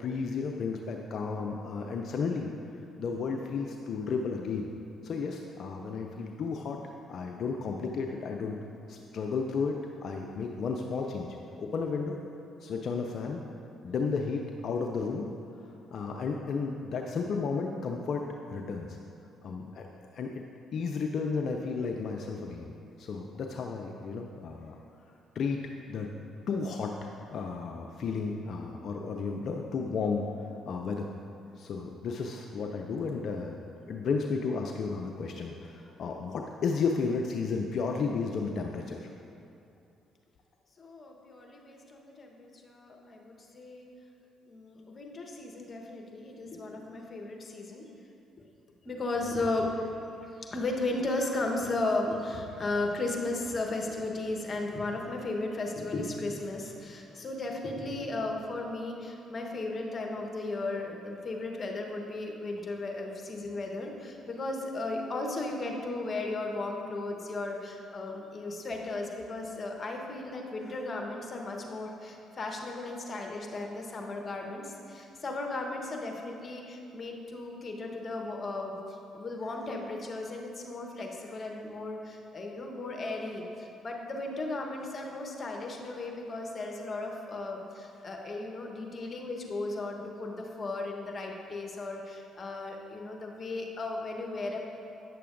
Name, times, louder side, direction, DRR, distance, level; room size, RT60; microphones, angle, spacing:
voice 1, 0.0-2.5 3.0-4.7 5.0-6.8 7.1-8.6 8.9-12.1 12.6-13.4 13.8-15.3 15.9-18.2 18.5-19.0 19.4-19.9 20.1-20.4 20.7-24.8 25.3-26.1 26.5-31.1 31.6-33.6 33.9-39.1, left 5 dB, 60° left, 2 dB, 0.4 m, -33 dB
voice 2, 40.8-43.9 44.4-47.8 48.8-94.6, left 2 dB, 40° left, 1 dB, 1.0 m, -35 dB
9.1 x 6.7 x 2.5 m, 2.7 s
hypercardioid pair, 50°, 0 cm